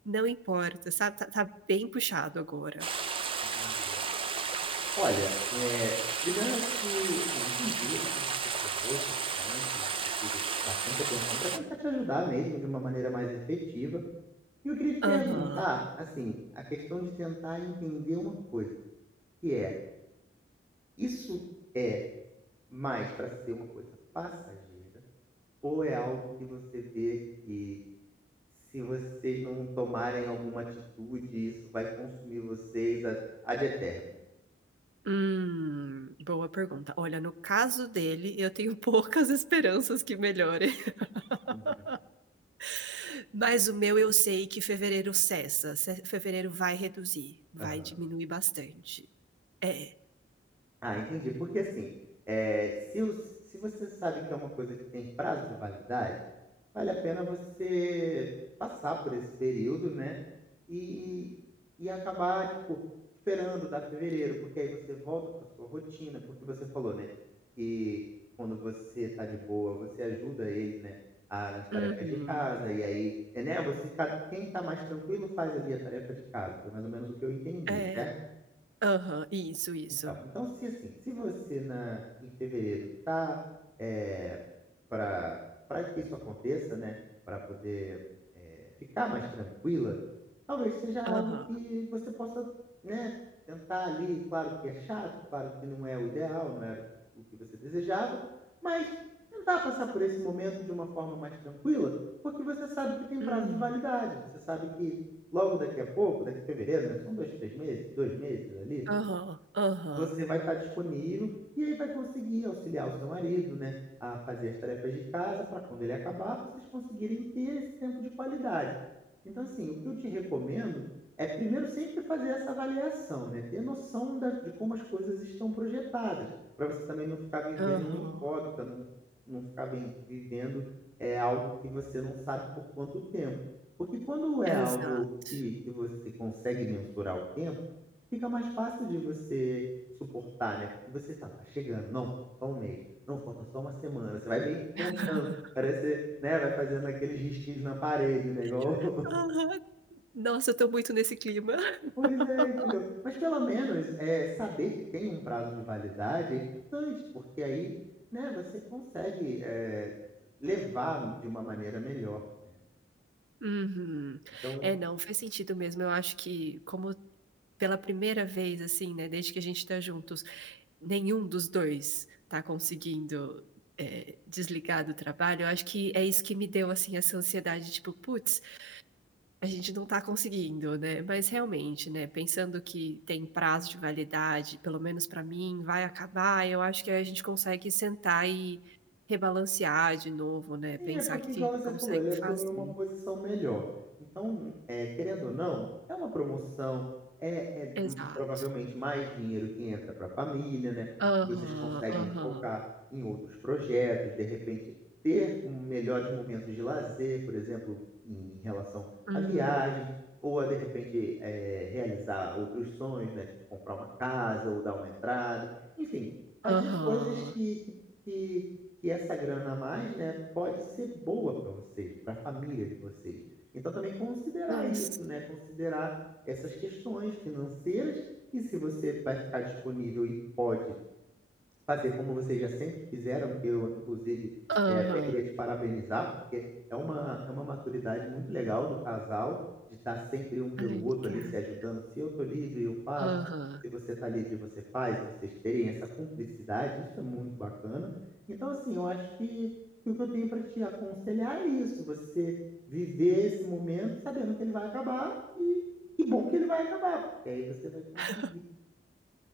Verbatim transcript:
Não importa, sabe, tá tá bem puxado agora. Olha, eh, primeiro que eu entendi o que você falou, principalmente, né, que eu tive bastante atenção pra tentar te ajudar mesmo de uma maneira mais efetiva. E eu queria te Aham. perguntar, assim, a questão de tentar entender uma coisa, que é, isso é mais pra ser uma coisa passageira, ou é algo que você vê que, se vocês não tomarem alguma atitude, isso vai consumir vocês ad ad eternum? Hum, boa pergunta. Olha, no caso dele, eu tenho poucas esperanças que melhore. Uhum. Mas o meu eu sei que fevereiro cessa, se fevereiro vai reduzir, vai Aham. diminuir bastante. É. Ah, entendi. Porque, assim, eh, se os se você sabe que é uma coisa que tem prazo de validade, vale a pena você passar por esse período, né, e e acabar, tipo, esperando dar fevereiro, porque aí você volta pra sua rotina, porque você falou, né, que quando você tá de boa, você ajuda ele, né, a nas tarefas de Uhum. casa, e aí, é, né, você tá quem tá mais tranquilo faz ali a tarefa de casa, foi mais ou menos o que eu entendi, É. certo? Aham, isso, isso. Então então se, assim, se você na em fevereiro tá, eh, pra pra que isso aconteça, né, pra poder, eh, ficar mais tranquila, talvez seja algo Aham. que você possa, né, tentar ali, claro que é chato, claro que não é o ideal, não é o que você desejava, mas tentar passar por esse momento de uma forma mais tranquila, porque você sabe que tem prazo de Hum. validade, você sabe que logo daqui a pouco, daqui fevereiro, né, são dois, três meses, dois meses ali Aham, aham. você vai estar disponível, e aí vai conseguir auxiliar o seu marido, né, a fazer as tarefas de casa, pra quando ele acabar, vocês conseguirem ter esse tempo de qualidade. Então, assim, o que eu te recomendo é primeiro sempre fazer essa avaliação, né, ter noção da de como as coisas estão projetadas, pra você também não ficar vivendo uma Aham. incógnita, não não ficar vem vivendo, eh, algo que você não sabe por quanto tempo. Porque quando é algo Exato. que que você consegue mensurar o tempo, fica mais fácil de você suportar, né, porque você sabe: "Tá chegando, não, falta só um mês, não, falta só uma semana", você vai meio que contando, parece né, vai fazendo aqueles risquinhos na parede, né, igual Aham. Nossa, eu tô muito nesse clima. Pois é, entendeu. Mas pelo menos, eh, saber que tem um prazo de validade é importante, porque aí, né, você consegue, eh, levar de uma maneira melhor, né. Uhum. É, Então não, faz sentido mesmo, eu acho que como pela primeira vez, assim, né, desde que a gente tá juntos, nenhum dos dois tá conseguindo, eh, desligar do trabalho, eu acho que é isso que me deu, assim, essa ansiedade, tipo: "Puts, a gente não tá conseguindo", né. Mas realmente, né, pensando que tem prazo de validade, pelo menos pra mim, vai acabar, eu acho que aí a gente consegue sentar e rebalancear de novo, né, Sim, é pensar porque que igual você falou, consegue ele assumiu uma fazer. posição melhor. Então, eh, querendo ou não, é uma promoção, é é, hum, Exato. provavelmente mais dinheiro que entra pra família, né, vocês Aham, conseguem aham. focar em outros projetos, de repente ter um melhores momentos de lazer, por exemplo, em relação à Uhum. viagem, ou a de repente, eh, realizar outros sonhos, né, tipo comprar uma casa ou dar uma entrada, enfim, fazer coisas Aham. que que que essa grana a mais, né, pode ser boa pra vocês, pra família de vocês. Então também considerar isso, Nossa. né, considerar essas questões financeiras, e se você vai ficar disponível e pode fazer como vocês já sempre fizeram, que eu inclusive, eh, até Aham. queria te parabenizar, porque é uma é uma maturidade muito legal do casal, de estar sempre um Ai, pelo outro ali se obrigada. ajudando, se eu tô livre eu faço, Aham. se você tá livre você faz, vocês terem essa cumplicidade, isso é muito bacana. Então, assim, eu acho que que o que eu tenho pra te aconselhar é isso, você viver esse momento sabendo que ele vai acabar, e que bom que ele vai acabar, porque aí você vai conseguir.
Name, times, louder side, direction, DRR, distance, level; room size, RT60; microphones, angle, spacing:
voice 1, 0.0-2.9 15.0-15.6 35.0-42.0 42.6-49.0 49.6-49.9 71.7-72.5 77.7-78.0 78.8-80.2 91.0-91.5 103.2-103.7 108.9-110.1 127.6-128.3 134.5-135.4 144.8-145.4 149.0-149.6 149.9-151.9 152.4-152.7 163.4-167.0 167.6-172.0 172.3-173.4 173.8-178.8 179.4-188.8 189.1-192.7 197.8-198.2 201.0-202.5 209.1-209.7 216.4-217.3 224.5-224.9 234.5-235.2 240.6-241.4 243.0-243.6 258.0-258.3, right 4 dB, 85° right, 16 dB, 0.9 m, -32 dB
Stream, 2.8-11.6, right 6 dB, 30° right, 1.3 m, -33 dB
voice 2, 3.4-4.0 5.0-5.9 6.2-8.3 8.6-9.0 9.3-9.9 10.2-10.3 10.6-14.0 14.6-18.7 19.4-19.7 21.0-21.4 21.7-22.0 22.7-23.8 24.1-24.9 25.6-27.2 27.4-27.8 28.7-30.7 31.0-33.2 33.4-34.1 41.5-41.6 47.6-47.9 50.8-51.9 52.3-53.2 53.5-56.1 56.7-58.3 58.6-60.1 60.7-61.3 61.8-62.8 63.3-65.2 65.6-67.1 67.6-68.0 68.4-71.0 71.3-78.1 80.1-83.4 83.8-84.4 84.9-85.4 85.7-86.9 87.3-88.0 88.3-88.7 89.0-90.0 90.5-92.5 92.8-93.1 93.5-96.8 97.6-98.2 98.6-98.9 99.3-101.9 102.2-104.9 105.3-108.8 109.9-111.3 111.6-113.7 114.0-118.7 119.2-120.8 121.2-126.3 126.6-128.8 129.3-130.6 131.0-132.5 132.8-133.3 133.8-135.1 135.3-135.9 136.2-137.5 138.2-139.6 140.1-142.1 142.4-142.8 143.1-143.2 143.5-145.3 145.6-149.1 152.0-156.4 156.7-157.7 158.1-159.9 160.4-162.5 164.4-164.7 190.8-193.6 194.1-196.8 197.2-200.9 201.2-202.6 202.9-204.6 205.0-208.8 209.1-209.9 210.2-213.2 213.5-215.5 215.8-216.1 216.4-217.6 218.1-218.4 218.8-223.2 223.5-225.9 226.3-228.0 228.3-230.7 231.7-234.3 234.7-236.4 236.7-239.4 239.8-243.1 243.6-244.5 244.7-247.9 248.3-249.5 249.9-252.3 252.7-255.6 256.0-258.4, equal, 15° right, 0 dB, 4.6 m, -34 dB
29.5 x 21.0 x 7.3 m, 0.91 s
head